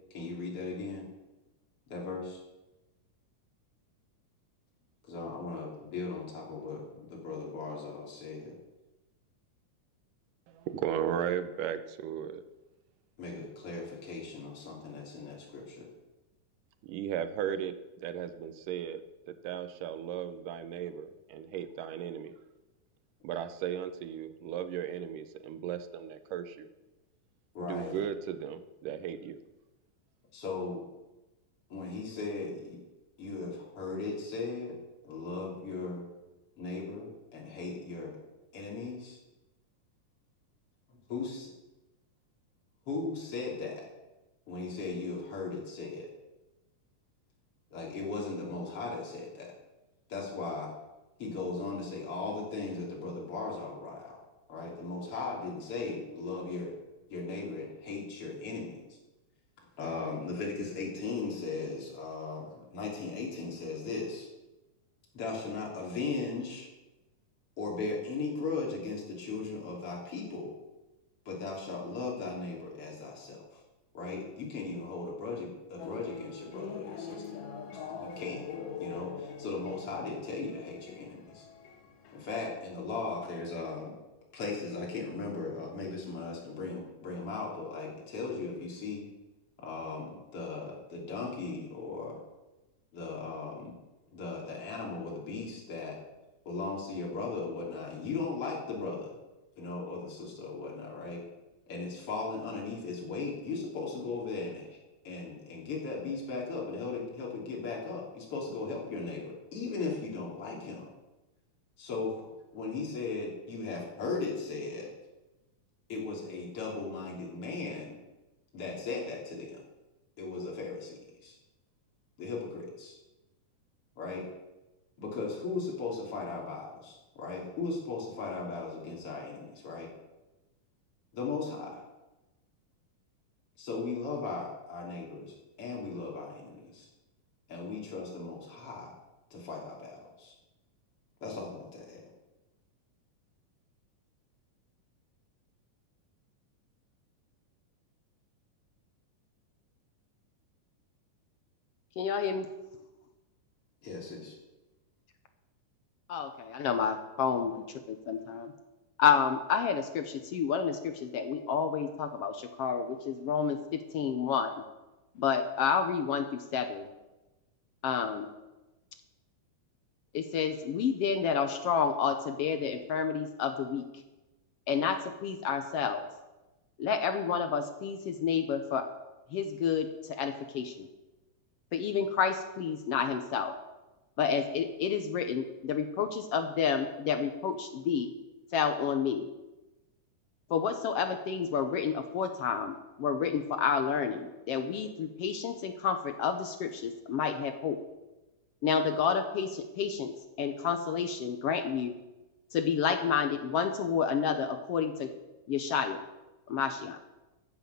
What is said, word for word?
Can you read that again? That verse? Because I, I want to build on top of what the brother Barzal said. Going right back to it. Make a clarification on something that's in that scripture. Ye have heard it that has been said, that thou shalt love thy neighbor and hate thine enemy. But I say unto you, love your enemies and bless them that curse you. Right. Do good to them that hate you. So when he said, you have heard it said, love your neighbor and hate your enemies, who's, who said that when he said you have heard it said? Like, it wasn't the Most High that said that. That's why he goes on to say all the things that the brother Barzal brought out, right? The Most High didn't say, love your, your neighbor and hate your enemies. Um, Leviticus eighteen says, uh, nineteen eighteen says this, thou shalt not avenge or bear any grudge against the children of thy people, but thou shalt love thy neighbor as thyself, right? You can't even hold a grudge, a grudge against your brother or your sister. You can't, you know? So the Most High didn't tell you to hate your enemies. In fact, in the law, there's uh, places, I can't remember, uh, maybe someone else can bring, bring them out, but like it tells you if you see um, the the donkey or the, um, the, the animal or the beast that belongs to your brother or whatnot, you don't like the brother, you know, or the sister or whatnot, right? And it's falling underneath its weight, you're supposed to go over there and And, and get that beast back up and help it, help it get back up. You're supposed to go help your neighbor, even if you don't like him. So when he said, you have heard it said, it was a double-minded man that said that to them. It was the Pharisees, the hypocrites, right? Because who is supposed to fight our battles, right? Who is supposed to fight our battles against our enemies, right? The Most High. So we love our, our neighbors and we love our enemies. And we trust the Most High to fight our battles. That's all I want to add. Can y'all hear me? Yes, sis. Oh, okay. I know my phone be tripping sometimes. Um, I had a scripture too, one of the scriptures that we always talk about, Shakara, which is Romans fifteen one. But I'll read one through seven. Um, it says, we then that are strong ought to bear the infirmities of the weak, and not to please ourselves. Let every one of us please his neighbor for his good to edification. For even Christ pleased not himself, but as it, it is written, the reproaches of them that reproached thee fell on me. For whatsoever things were written aforetime were written for our learning, that we through patience and comfort of the scriptures might have hope. Now the God of patience and consolation grant you to be like-minded one toward another according to Yeshua, Mashiach,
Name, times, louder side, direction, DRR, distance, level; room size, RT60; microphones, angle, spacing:
voice 1, 0.1-1.1 1.9-2.4 5.0-8.6 13.2-15.9 27.5-28.0 30.3-30.8 31.7-32.8 33.2-34.7 35.0-36.0 36.6-38.2 38.5-39.2 40.9-41.5 42.9-43.9 44.5-46.1 47.7-49.5 50.1-50.7 51.2-54.2 54.5-56.7 57.1-58.8 59.8-64.3 65.1-66.7 67.6-70.5 71.3-73.6 73.9-77.2 77.7-78.4 78.8-81.5 82.1-83.9 84.3-89.0 89.6-92.2 92.9-93.7 94.1-96.0 96.5-99.2 99.6-101.2 101.7-104.8 105.0-110.9 111.8-112.2 112.5-114.9 115.9-118.0 118.5-119.6 120.2-121.4 122.2-123.0 124.0-124.3 125.0-129.9 131.1-131.8 133.6-136.9 137.5-138.9 139.3-140.3 141.2-142.1 153.8-154.4, left 4 dB, 45° left, -3 dB, 3.8 m, -37 dB
voice 2, 10.5-12.4 16.8-22.4 23.2-26.7 27.6-29.4, right 9 dB, 85° right, 11 dB, 2.4 m, -36 dB
sound 1, 75.8-82.2, left 7 dB, 90° left, 3.0 m, -43 dB
voice 3, 152.0-152.5 156.1-158.5 159.0-164.6 165.1-166.9 167.8-168.3 170.1-173.9 174.7-176.1 176.8-178.8 179.3-180.9 181.7-183.5 184.2-188.1 188.5-189.3 190.5-197.8 198.6-202.0 202.5-205.1 205.5-206.0 206.5-207.0, left 7 dB, 70° left, 8 dB, 1.4 m, -30 dB
15.0 x 8.2 x 7.0 m, 1.0 s
omnidirectional pair, 3.7 m